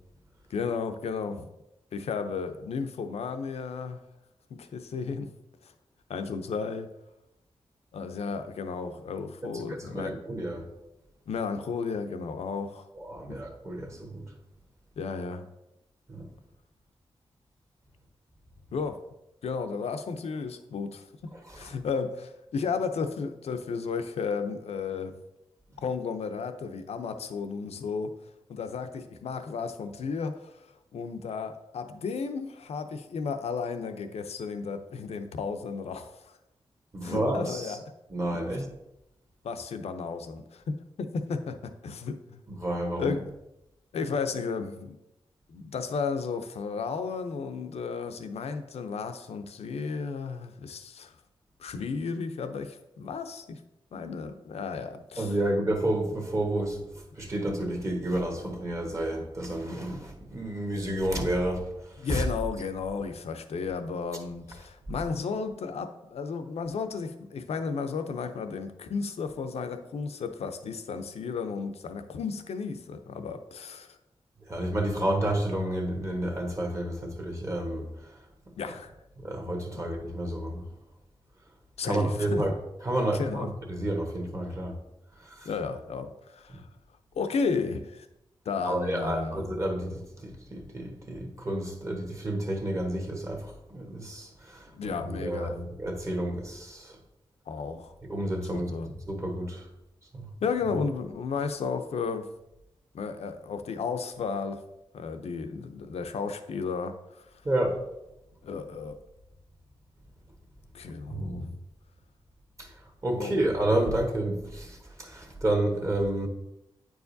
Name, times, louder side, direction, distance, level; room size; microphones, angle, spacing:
voice 1, 0.5-1.5 1.9-4.0 4.5-5.3 5.6-5.7 6.1-6.9 7.9-10.1 11.3-12.9 13.3-13.4 15.0-15.5 18.7-19.0 19.4-21.3 21.6-25.1 25.8-28.1 28.5-30.6 30.9-36.3 37.0-37.8 39.4-42.4 43.0-43.3 43.9-45.0 45.5-51.1 51.6-53.6 53.9-55.4 62.0-74.0 78.5-78.9 81.8-82.4 83.1-83.5 85.5-86.7 87.1-88.1 88.5-89.4 94.7-95.5 97.5-97.9 98.5-98.9 100.4-102.3 102.9-104.6 104.9-107.3 108.4-109.0 110.7-111.4 113.2-113.4, left 5 dB, 85° left, 0.5 m, -33 dB
voice 2, 9.4-10.7 13.0-14.3 16.1-16.3 21.3-21.7 36.9-37.8 38.1-38.7 42.5-43.2 55.2-62.2 74.5-78.2 79.2-80.7 81.8-82.5 82.8-84.8 85.2-85.5 86.5-86.6 88.6-97.0 98.1-98.7 99.1-99.7 100.1-100.3 107.4-107.8 111.1-111.5 112.6-112.7 113.0-116.3, right 1 dB, 30° right, 1.1 m, -30 dB
9.0 x 4.7 x 2.6 m
wide cardioid pair, 120°, 10 cm